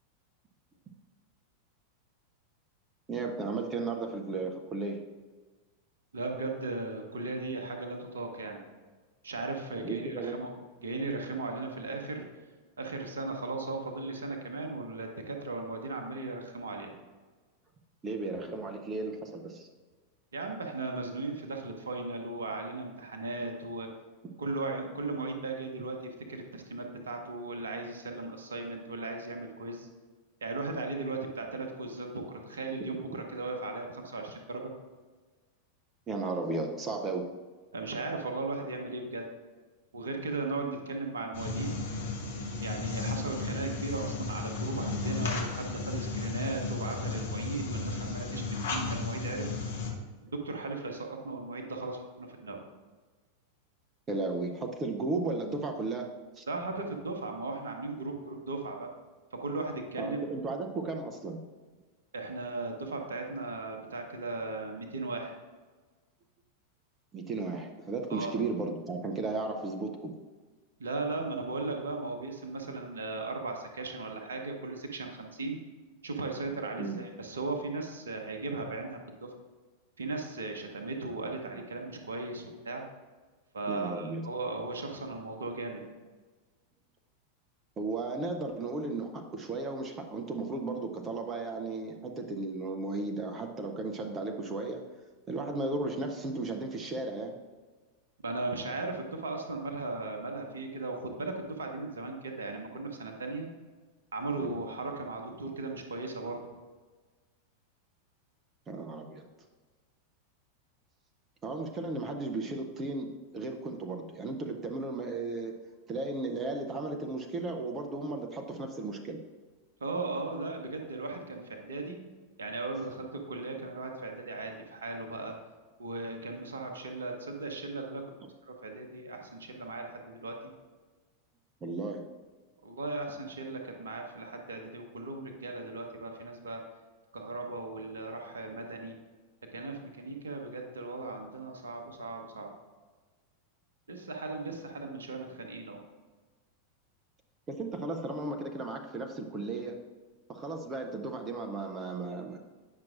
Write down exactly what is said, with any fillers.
إيه يا ابني عملت ايه النهارده في ال- في الكليه؟ لا بجد الكلية دي حاجة لا تطاق يعني. مش عارف، جايين ليه كده؟ يرخموا جايين يرخموا علينا في الآخر. آخر سنة خلاص، هو فاضل لي سنة كمان والدكاترة والمعيدين عمالين يرخموا علينا. ليه بيرخموا عليك؟ ليه؟ إيه اللي حصل بس؟ يا عم احنا مزنوقين في دخلة فاينل وعلينا امتحانات، وكل واحد كل معيد بقى جاي دلوقتي يفتكر التسليمات بتاعته، واللي عايز يسلم اساينمنت واللي عايز يعمل كويز. يعني الواحد عليه دلوقتي بتاع ثلاث كويزات بكرة، تخيل اليوم بكرة كده واقف عليا ب خمسة وعشرين درجة. يا نهار ابيض، صعب قوي. انا مش عارف والله الواحد يعمل ايه بجد. وغير كده نقعد نتكلم مع المعيدين، يعني حصلت خناقه كبيره اصلا على الجروب عندنا، وحد خد سكرينات وبعتها للمعيد، والناس عماله تشتم فيه، فالمعيد عرف. الدكتور حالف لا يسقطنا، والمعيد ده خلاص حطنا في دماغه. يا لهوي، حط الجروب ولا الدفعه كلها؟ ده حاطط الدفعه، ما هو احنا عاملين جروب جروب دفعه بقى، فكل واحد اه، انتوا يتكلم. انتوا عددكم كام اصلا؟ احنا الدفعه بتاعتنا بتاع كده مئتين واحد. ميتين واحد، عددكم مش اه. كبير برضه، عشان كده هيعرف يظبطكم. لا لا، ما انا بقول لك بقى، ما هو بيقسم مثلا آه، اربع سكاشن ولا حاجه، كل سكشن خمسين. شوف هيسيطر عليه مم. ازاي، بس هو في ناس آه، هيجيبها بعينها من الدفعه. في ناس شتمته وقالت عليه كلام مش كويس وبتاع. يا نهار ابيض. فهو هو شخصن الموضوع جامد. هو نقدر نقول انه حقه شويه ومش حقه، انتوا المفروض برضه كطلبه، يعني حته ان المعيد أو حتى لو كان شد عليكم شويه، الواحد ما يضرش نفسه، انتوا مش قاعدين في الشارع يعني. ما انا مش عارف الدفعه اصلا مالها مالها في إيه كده، وخد بالك الدفعه دي من زمان كده، يعني لما كنا في سنه تانية عملوا حركه مع دكتور كده مش كويسه برضه. يا نهار ابيض. هو المشكله ان محدش بيشيل الطين غيركم انتوا برضه، يعني انتوا اللي بتعملوا الم... آه، تلاقي ان العيال اللي اتعملت المشكله وبرضه هم اللي اتحطوا في نفس المشكله. اه اه، لا بجد الواحد كان في اعدادي، يعني اول ما دخلت الكليه كان الواحد في اعدادي عادي في حاله بقى. وكان مصاحب شله، تصدق الشله اللي انا كنت مصاحبها في اعدادي احسن شله معايا لحد دلوقتي. والله. والله احسن شله كانت معايا في لحد اعدادي، وكلهم رجاله دلوقتي بقى، في ناس بقى في كهرباء واللي راح مدني. لكن انا في ميكانيكا بجد الوضع عندنا صعب صعب صعب. لسه حالا لسه حالا من شويه متخانقين اهو. بس انت خلاص، طالما هم كده كده معاك في نفس الكليه، فخلاص بقى انت الدفعه دي ما ما ما ما, ما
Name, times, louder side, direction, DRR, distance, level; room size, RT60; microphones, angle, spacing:
voice 1, 3.1-5.1 9.8-10.3 18.0-19.7 36.1-37.4 54.1-56.1 56.4-56.5 60.0-61.4 67.1-70.1 76.8-77.0 83.7-84.2 87.8-94.8 95.3-97.4 108.7-109.2 111.4-113.1 113.3-115.5 115.9-119.2 131.6-132.0 147.5-149.8 150.3-152.4, right 3 dB, 25° right, 3 dB, 0.6 m, -35 dB
voice 2, 6.1-8.6 9.2-10.5 10.8-12.3 12.8-17.0 20.3-23.9 24.4-29.9 30.4-34.7 37.7-39.3 39.9-41.8 42.6-49.5 50.2-52.7 56.5-58.9 59.3-60.2 62.1-65.3 68.1-68.3 70.8-75.6 76.0-79.3 80.0-82.9 83.5-86.0 98.2-103.5 104.1-106.4 119.8-122.0 122.4-125.4 125.8-128.0 128.4-130.4 132.6-136.6 137.1-139.0 139.5-142.5 143.9-145.8, right 3 dB, 70° right, 3 dB, 0.9 m, -37 dB
sound 1, 41.3-49.9, left 3 dB, 60° left, 1.0 m, -34 dB
8.5 x 5.9 x 2.5 m, 1.4 s
figure-of-eight pair, 90°, 0 cm